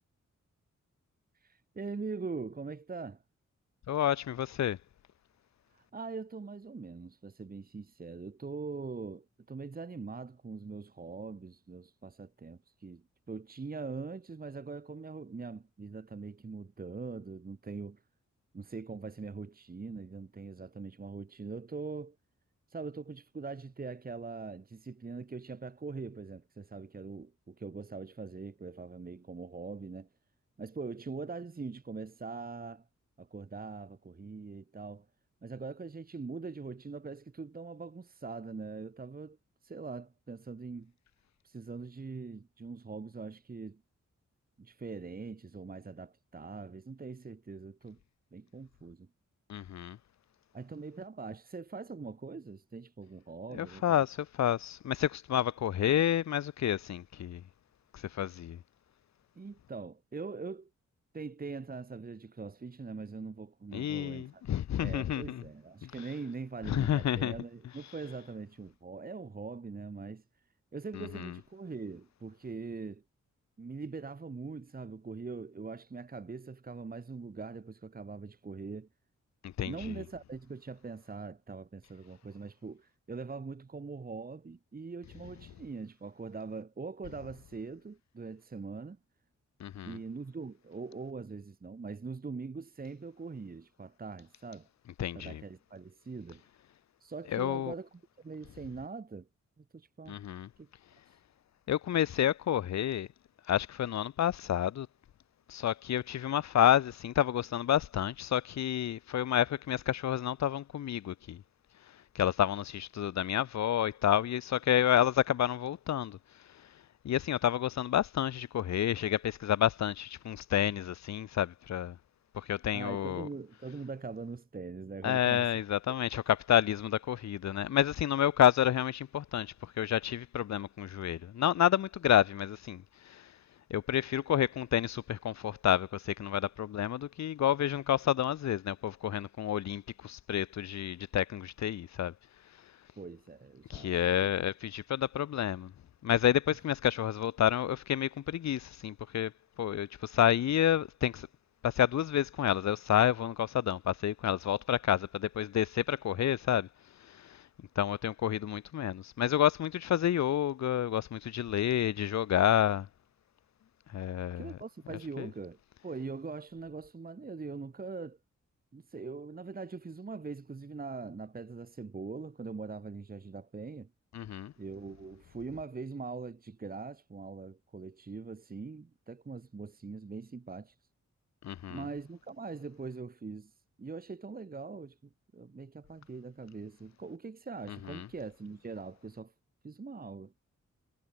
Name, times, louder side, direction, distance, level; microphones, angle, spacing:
voice 1, 1.4-3.2 5.7-18.0 18.5-22.1 22.7-30.1 30.6-32.8 33.2-35.1 35.4-39.4 39.6-40.9 41.4-43.8 44.6-48.0 48.3-49.1 50.5-54.0 59.3-60.7 61.1-64.4 64.8-70.2 70.7-73.0 73.6-78.9 79.6-89.0 89.8-94.7 95.1-96.4 97.0-99.3 99.6-100.2 100.6-100.7 122.7-125.6 143.0-144.3 164.4-168.2 168.7-173.9 174.6-180.7 181.7-183.5 183.8-189.3 189.6-190.3, right 4 dB, 30° right, 1.4 m, -42 dB
voice 2, 3.9-4.8 49.5-50.0 53.6-57.4 57.9-58.6 63.7-65.4 65.8-65.9 66.7-67.3 70.9-71.3 79.4-79.7 89.6-90.0 95.0-95.4 97.3-97.7 100.1-100.5 101.7-103.1 103.5-104.9 105.5-111.4 112.1-116.2 117.0-121.9 122.3-123.3 125.0-133.2 133.7-142.1 143.7-145.7 146.0-149.3 149.6-151.3 151.6-156.7 157.1-157.4 157.8-162.9 163.9-164.5 165.2-165.3 174.1-174.5 181.4-181.8 187.7-188.1, left 11 dB, 65° left, 0.6 m, -29 dB
wide cardioid pair, 140°, 30 cm